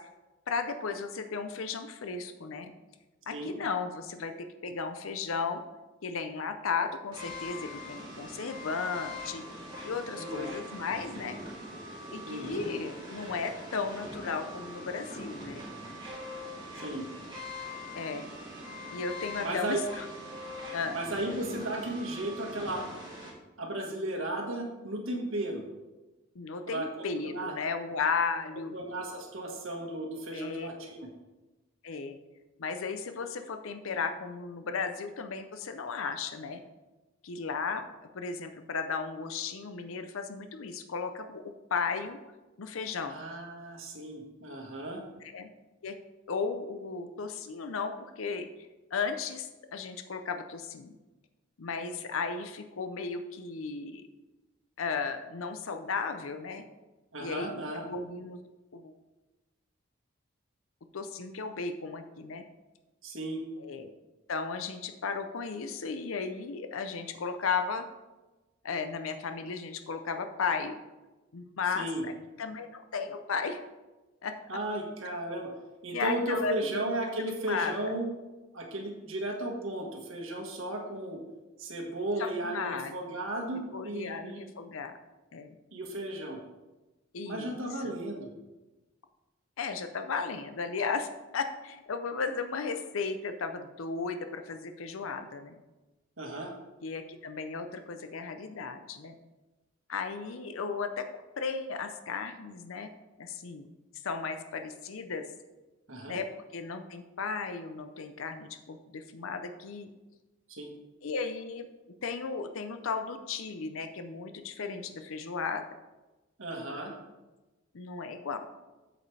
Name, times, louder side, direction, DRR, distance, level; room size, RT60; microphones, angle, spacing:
voice 1, 0.5-2.7 3.3-5.6 6.0-9.4 9.8-11.4 12.1-15.7 17.9-18.3 18.9-20.1 20.7-21.0 26.4-28.8 30.3-30.7 31.8-32.2 32.6-36.6 37.2-37.9 38.1-41.4 41.7-42.2 42.6-43.2 45.2-45.5 45.8-45.9 46.3-48.5 48.9-51.0 51.6-54.0 54.8-56.6 57.2-58.4 58.7-58.9 60.9-62.4 63.6-63.9 64.3-67.9 68.6-70.8 71.3-72.1 72.4-73.6 74.2-74.3 75.9-76.7 77.4-77.7 82.2-82.9 83.7-84.9 85.3-85.5 87.1-87.9 89.6-95.6 96.8-99.1 99.9-102.9 103.2-103.7 104.0-105.2 106.1-109.9 111.0-111.7 112.0-115.6 117.7-118.4, left 5 dB, 80° left, 8 dB, 0.6 m, -35 dB
sound 1, 7.1-23.3, left 1 dB, 20° right, 2.5 m, -42 dB
voice 2, 10.2-10.5 12.2-12.7 16.8-17.0 19.4-19.8 20.9-22.8 23.6-25.6 26.7-27.5 28.7-31.1 43.0-45.0 57.1-57.9 63.0-63.4 71.7-72.0 74.5-75.5 75.8-78.1 78.5-81.2 81.6-84.4 85.7-86.4 87.2-88.3 96.2-96.5 105.9-106.2 110.5-110.7 116.4-116.9, right 1 dB, 75° right, 0 dB, 1.7 m, -35 dB
8.1 x 7.7 x 3.3 m, 1.1 s
head